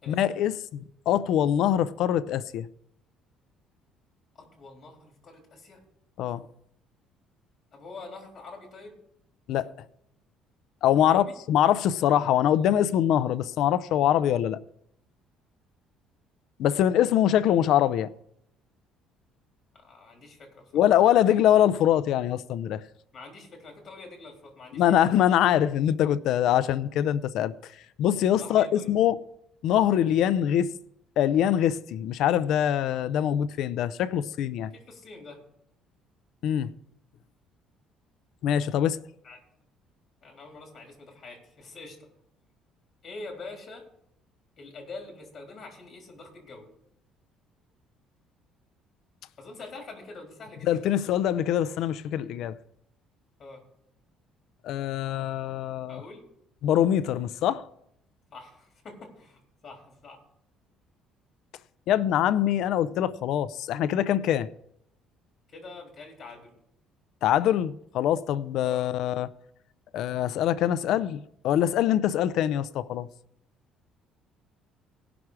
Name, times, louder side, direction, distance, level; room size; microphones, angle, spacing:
voice 1, 0.1-2.7 6.2-6.4 9.5-9.7 10.8-14.6 16.6-18.1 20.7-22.8 24.7-27.5 28.0-29.2 29.6-30.7 31.2-34.7 36.4-36.7 38.4-39.0 50.7-52.6 54.6-56.0 56.6-57.6 61.9-64.5 67.2-69.3 69.9-73.1, left 10 dB, 65° left, 0.5 m, -24 dB
voice 2, 4.4-5.8 7.7-8.9 11.0-11.3 19.7-20.6 23.1-24.8 28.3-28.9 34.7-35.4 39.2-39.4 40.2-42.0 43.0-43.8 44.6-46.7 49.4-50.9 53.4-53.6 55.9-56.2 58.3-60.2 65.5-66.6 68.6-68.9, left 3 dB, 35° left, 3.7 m, -45 dB
18.0 x 6.0 x 4.8 m
cardioid pair, 135°, 0 cm